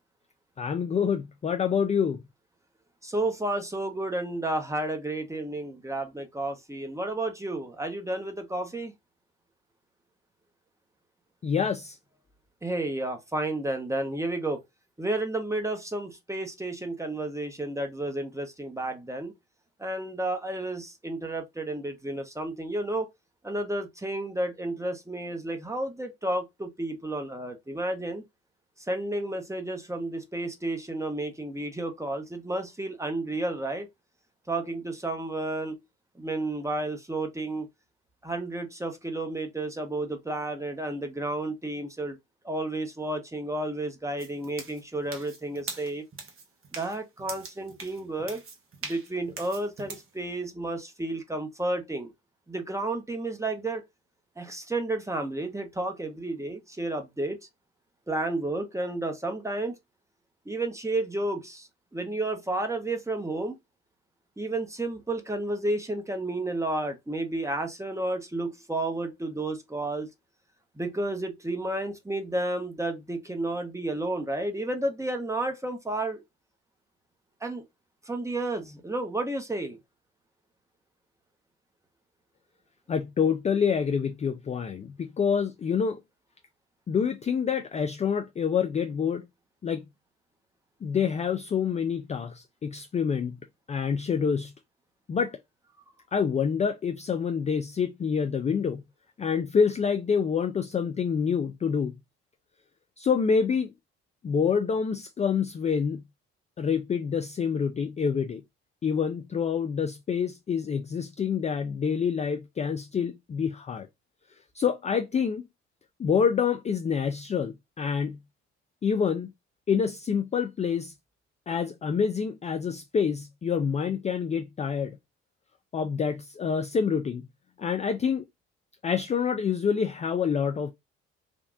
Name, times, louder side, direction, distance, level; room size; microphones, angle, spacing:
voice 1, 0.6-2.2 11.4-12.0 82.9-86.0 86.9-89.3 89.6-89.9 90.8-93.4 93.7-94.5 95.1-95.4 96.1-98.8 99.2-101.9 103.0-103.7 104.2-106.0 106.6-108.4 108.8-113.9 114.5-115.4 116.0-118.2 118.8-119.3 119.7-120.9 121.5-125.0 125.7-127.3 127.6-128.2 128.8-130.7, left 6 dB, 20° left, 0.4 m, -27 dB
voice 2, 3.0-8.9 12.6-14.6 15.0-19.3 19.8-23.1 23.4-28.2 28.9-33.9 34.5-35.8 36.2-37.7 38.2-42.2 42.4-46.0 46.7-48.4 48.8-52.1 52.5-53.8 54.4-57.4 58.1-59.7 60.5-63.5 64.4-70.1 70.8-76.2 77.4-77.6 78.1-79.8, right 2 dB, 10° right, 0.9 m, -31 dB
sound 1, 44.2-50.1, right 4 dB, 40° right, 1.1 m, -42 dB
3.4 x 2.3 x 2.4 m
hypercardioid pair, 50°, 33 cm